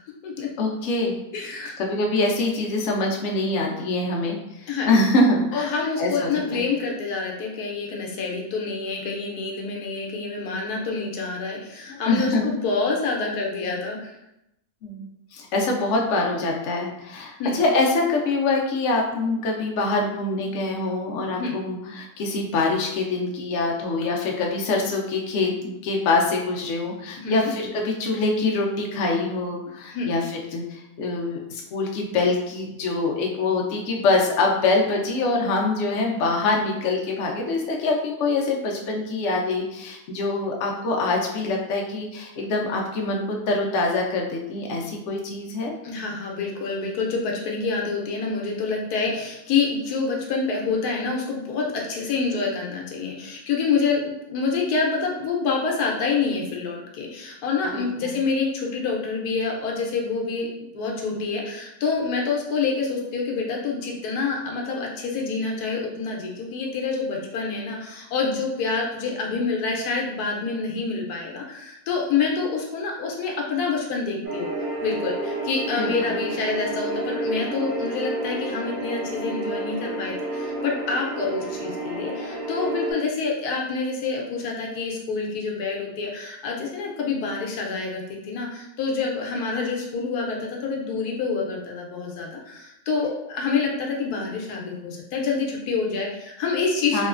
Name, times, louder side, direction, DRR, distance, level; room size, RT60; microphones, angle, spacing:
voice 1, 0.6-1.2 1.8-6.7 11.9-12.4 14.8-45.7 57.7-58.2 75.8-76.2 96.9-97.1, left 3 dB, 65° left, 0 dB, 0.8 m, -24 dB
voice 2, 1.3-1.7 4.7-4.9 5.5-14.2 17.4-17.5 21.4-21.5 27.2-27.5 29.9-30.1 45.8-60.5 60.7-97.1, left 4 dB, 80° left, 0 dB, 1.1 m, -27 dB
sound 1, 74.2-82.9, right 1 dB, 65° right, 1.7 m, -30 dB
3.1 x 2.8 x 2.4 m, 0.86 s
omnidirectional pair, 1.6 m